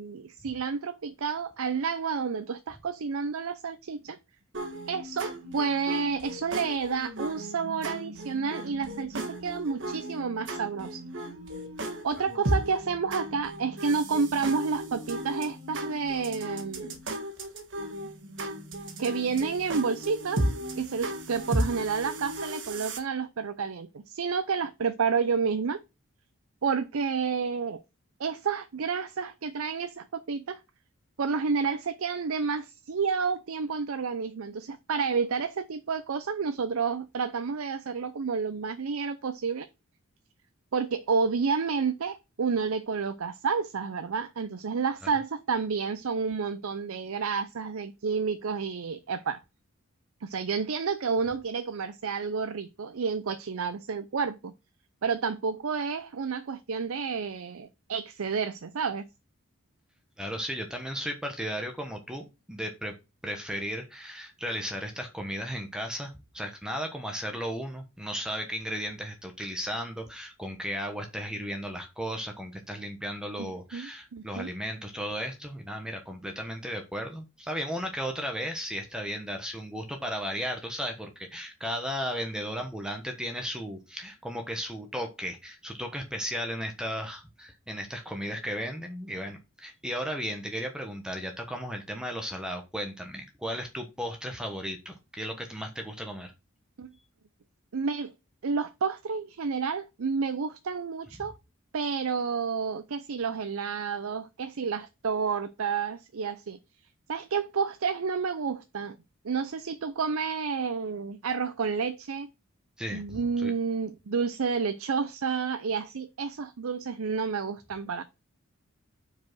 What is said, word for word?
cilantro picado al agua donde tú estás cocinando la salchicha, eso puede, eso le da un sabor adicional y la salchicha queda muchísimo más sabrosa. Otra cosa que hacemos acá es que no compramos las papitas estas de que vienen en bolsitas, que, se, que por lo general acá se le colocan a los perros calientes, sino que las preparo yo misma, porque esas grasas que traen esas papitas por lo general se quedan demasiado tiempo en tu organismo. Entonces, para evitar ese tipo de cosas, nosotros tratamos de hacerlo como lo más ligero posible, porque obviamente uno le coloca salsas, ¿verdad? Entonces las salsas también son un montón de grasas, de químicos y... epa. O sea, yo entiendo que uno quiere comerse algo rico y encochinarse el cuerpo, pero tampoco es una cuestión de excederse, ¿sabes? Claro, sí, yo también soy partidario como tú de pre- preferir realizar estas comidas en casa. O sea, es nada como hacerlo uno. Uno sabe qué ingredientes está utilizando, con qué agua estás hirviendo las cosas, con qué estás limpiando lo- los alimentos, todo esto. Y nada, mira, completamente de acuerdo. Está bien, una que otra vez, sí está bien darse un gusto para variar, tú sabes, porque cada vendedor ambulante tiene su, como que su toque, su toque especial en estas, en estas comidas que venden. Y bueno, y ahora bien, te quería preguntar, ya tocamos el tema de los salados. Cuéntame, ¿cuál es tu postre favorito? ¿Qué es lo que más te gusta comer? Me, los postres en general me gustan mucho, pero que si los helados, que si las tortas y así. ¿Sabes qué postres no me gustan? No sé si tú comes arroz con leche, Sí, sí. mm, dulce de lechosa y así. Esos dulces no me gustan para.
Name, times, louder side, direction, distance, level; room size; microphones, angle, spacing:
voice 1, 0.0-4.2 4.9-11.0 12.0-17.0 19.0-25.8 26.6-27.8 28.2-30.6 31.2-39.7 40.7-49.4 50.2-54.5 55.0-59.1 73.4-74.5 96.8-96.9 97.7-98.1 98.4-101.3 101.7-106.6 107.1-109.0 109.2-112.3 112.9-118.0, right 5 dB, 75° right, 0.6 m, -30 dB
sound 1, 4.5-23.0, right 1 dB, 60° right, 1.6 m, -35 dB
voice 2, 60.2-62.9 63.2-96.3 101.2-101.3 112.8-113.5, equal, 5° right, 1.1 m, -35 dB
5.7 x 4.9 x 6.1 m
head